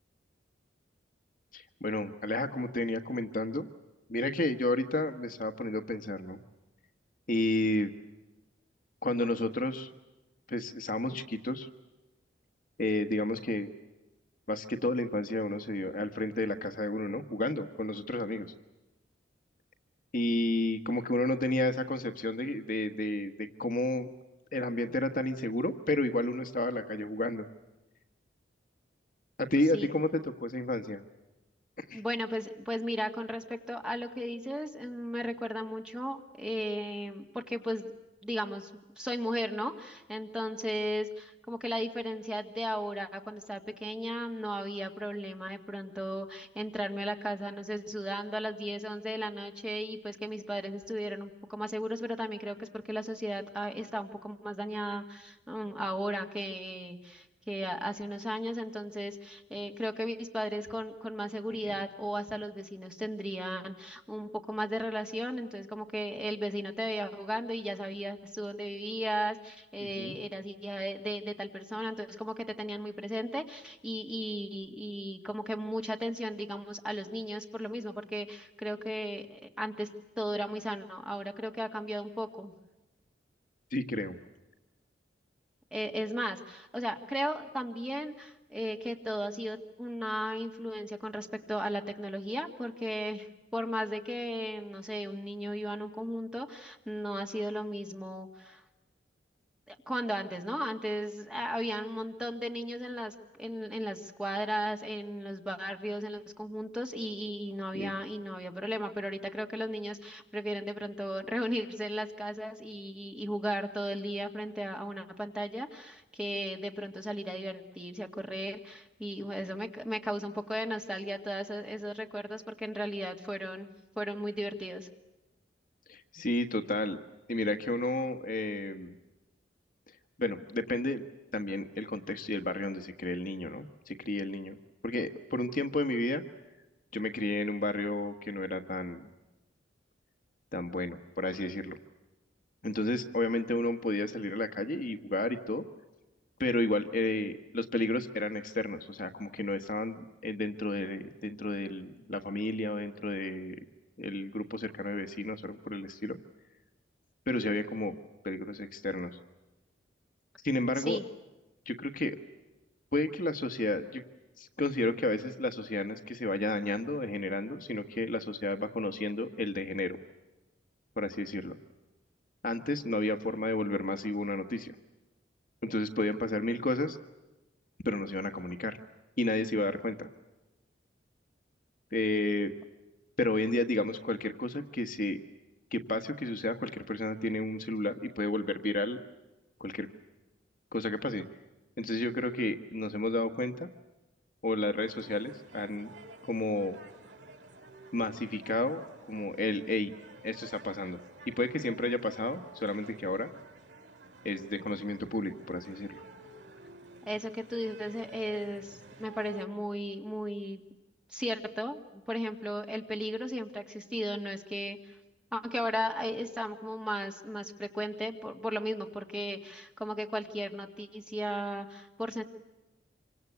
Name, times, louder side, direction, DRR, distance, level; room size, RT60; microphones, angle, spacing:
voice 1, 1.5-3.7 4.1-6.4 7.3-7.9 9.0-9.9 10.5-11.7 12.8-13.7 14.5-18.5 20.1-24.1 24.5-27.4 29.4-31.0 31.8-32.0 61.7-61.8 69.8-70.2 83.7-84.2 107.7-107.9 125.9-127.0 127.3-128.9 130.2-131.0 131.3-134.6 134.8-136.2 136.9-139.0 140.5-141.8 142.6-145.6 146.4-153.6 154.0-156.2 157.3-157.9 158.2-159.2 160.4-161.0 161.7-162.2 162.9-164.0 164.4-170.0 171.0-171.6 172.4-174.7 175.6-177.0 177.8-178.8 179.2-180.1 181.9-182.5 183.2-185.2 185.7-189.0 189.6-189.9 190.7-191.2 191.8-193.7 194.4-195.9 196.3-196.8 197.9-198.8 199.1-199.9 200.2-201.0 201.4-203.3 204.2-206.0, left 2 dB, 50° left, 9 dB, 1.4 m, -32 dB
voice 2, 31.9-37.9 38.2-79.9 80.2-82.5 85.7-98.6 99.7-123.7 124.0-124.9 160.8-161.0 207.0-210.6 211.1-214.8 215.3-222.2, equal, 5° right, 3 dB, 2.0 m, -36 dB
sound 1, 194.8-209.4, right 2 dB, 85° right, 3.9 m, -51 dB
27.0 x 25.0 x 8.3 m, 1.0 s
head